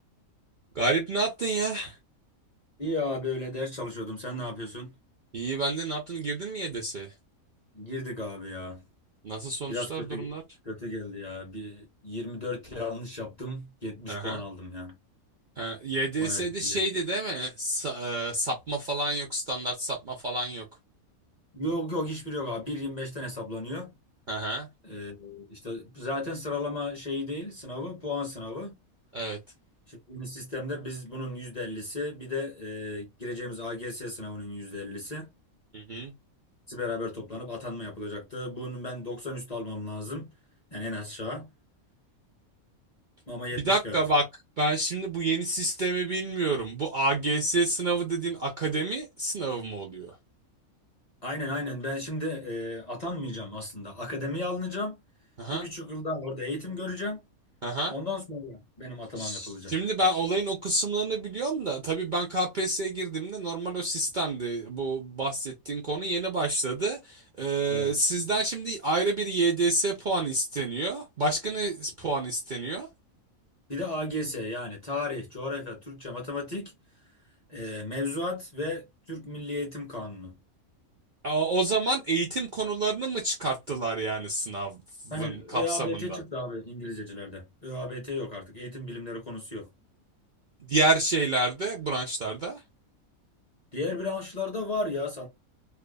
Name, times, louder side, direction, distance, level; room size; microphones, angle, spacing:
voice 1, 0.7-2.0 5.3-7.1 9.2-10.4 14.1-14.4 15.6-20.6 24.3-24.7 29.1-29.4 35.7-36.1 43.6-44.2 44.6-50.1 55.4-55.7 57.6-58.0 59.2-72.9 81.2-86.2 90.6-92.6, right 2 dB, 50° right, 0.6 m, -29 dB
voice 2, 2.8-4.9 7.7-8.8 9.7-10.3 10.6-14.9 16.2-16.8 21.5-23.9 24.8-28.8 29.9-35.3 36.7-40.3 40.7-41.5 43.3-44.0 51.2-55.0 55.5-57.2 57.9-59.7 67.7-68.0 73.7-76.8 77.5-80.4 85.1-89.7 93.7-95.3, left 2 dB, 35° left, 0.7 m, -34 dB
2.5 x 2.4 x 2.2 m
omnidirectional pair, 1.5 m